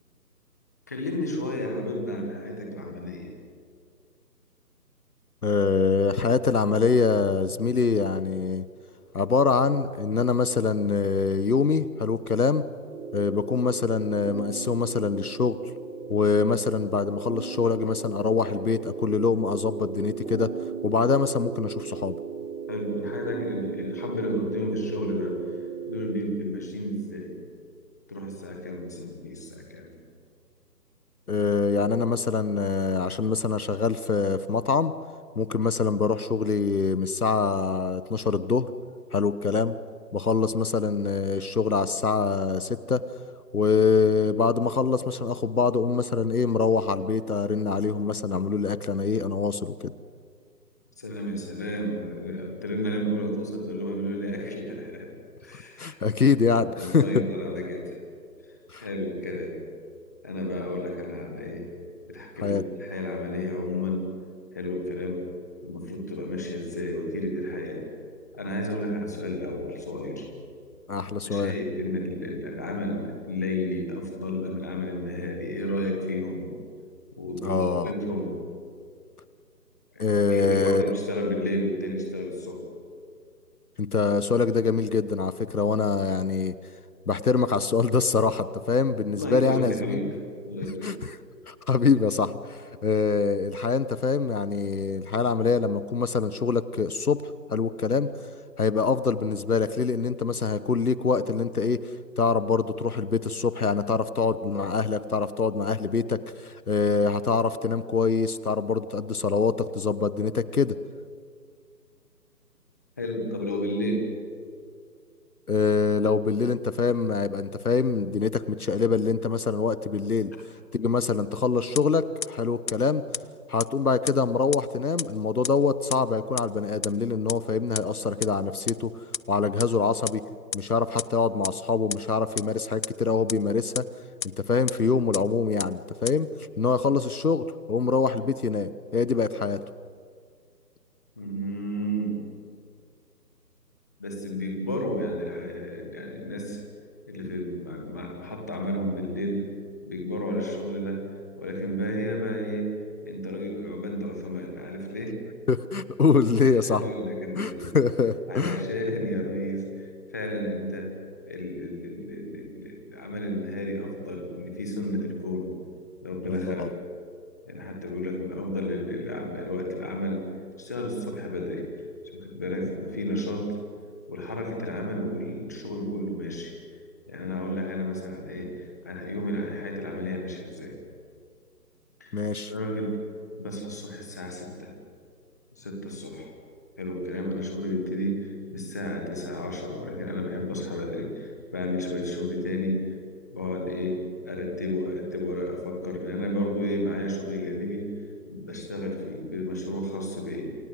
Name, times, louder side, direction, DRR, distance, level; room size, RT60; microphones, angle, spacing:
voice 1, 0.9-3.3 22.7-25.4 25.9-27.4 28.1-30.0 51.0-55.1 55.4-55.9 56.5-58.0 58.8-59.6 60.2-61.7 62.1-64.1 64.5-65.3 65.6-67.8 68.3-70.3 71.2-76.6 77.2-78.4 79.9-82.6 89.1-90.1 90.4-90.9 113.0-114.1 141.2-142.2 144.0-146.6 147.1-149.5 149.8-151.1 151.4-152.7 153.0-155.2 156.5-157.7 158.3-161.0 161.2-165.5 166.0-166.7 167.5-170.3 170.6-171.6 172.1-173.6 174.1-176.5 177.1-180.7 182.0-182.2 182.5-183.0 183.3-184.7 185.6-186.3 186.8-192.9 193.3-197.9 198.3-200.6, left 1 dB, 10° left, 1 dB, 1.5 m, -32 dB
voice 2, 5.4-8.7 9.1-12.6 13.1-15.6 16.1-20.5 20.8-22.2 31.3-34.9 35.3-38.7 39.1-39.7 40.1-43.0 43.5-49.9 55.8-57.0 58.7-58.9 62.4-62.6 70.9-71.5 77.4-77.9 80.0-80.9 83.8-86.5 87.1-90.1 90.8-90.9 91.5-98.1 98.6-101.8 102.2-110.8 115.5-120.3 120.7-123.0 123.5-128.9 129.3-130.2 130.5-133.8 134.4-136.3 136.6-139.6 155.5-156.9 157.4-158.6 166.3-166.7 182.1-182.5, left 5 dB, 60° left, 15 dB, 1.2 m, -24 dB
sound 1, 12.9-26.1, right 6 dB, 60° right, 5.3 m, -36 dB
sound 2, 121.8-121.9 122.2-122.3 122.7-122.8 123.1-123.2 123.6-123.7 124.1-124.2 124.5-124.6 125.0-125.1 125.4-125.5 125.9-126.0 126.4-126.5 126.8-126.9 127.3-127.4 127.8-127.9 128.2-128.3 128.7-128.8 129.1-129.2 129.6-129.7 130.1-130.2 130.5-130.6 131.0-131.1 131.4-131.5 131.9-132.0 132.4-132.5 132.8-132.9 133.3-133.4 133.8-133.9 134.2-134.3 134.7-134.8 135.1-135.2 135.6-135.7 136.1-136.2, left 7 dB, 90° left, 0.9 m, -29 dB
28.0 x 23.5 x 8.0 m, 2.1 s
figure-of-eight pair, 175°, 49 cm